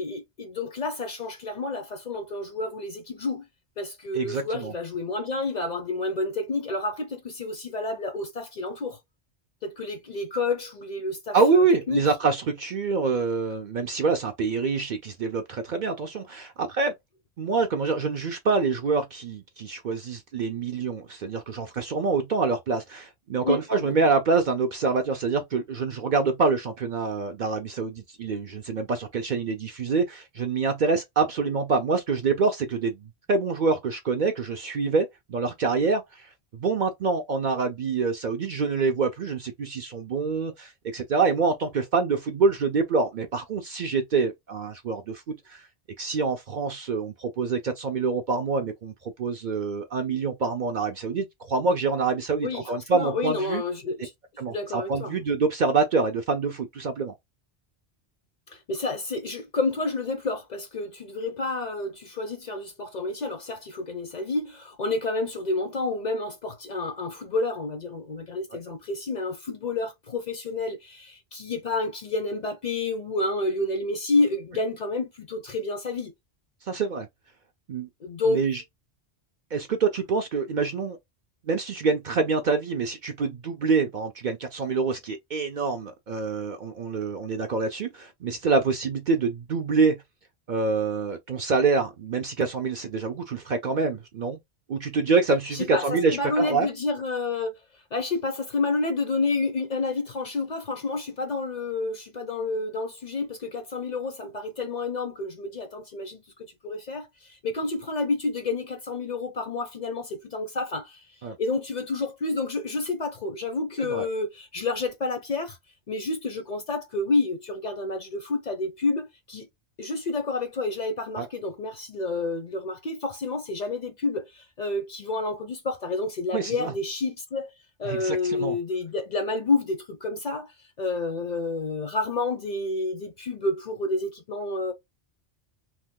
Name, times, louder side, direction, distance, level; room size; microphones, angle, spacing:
voice 1, 0.0-3.4 3.8-9.0 9.6-12.0 23.4-24.0 52.4-54.1 54.5-55.1 58.5-76.1 78.0-78.4 95.5-97.6 97.9-111.0 111.4-115.6 115.9-119.5 119.8-127.5 127.8-134.7, left 3 dB, 50° left, 0.6 m, -29 dB
voice 2, 4.1-4.7 11.3-16.9 17.4-45.7 46.0-53.6 54.4-57.1 76.6-77.1 77.7-77.9 78.3-78.6 79.5-81.0 81.4-90.0 90.5-94.4 94.7-96.7 111.2-111.4 113.8-114.1 121.2-121.3 126.3-126.7 127.8-128.6, right 4 dB, 55° right, 0.5 m, -26 dB
2.8 x 2.2 x 3.6 m
omnidirectional pair, 1.1 m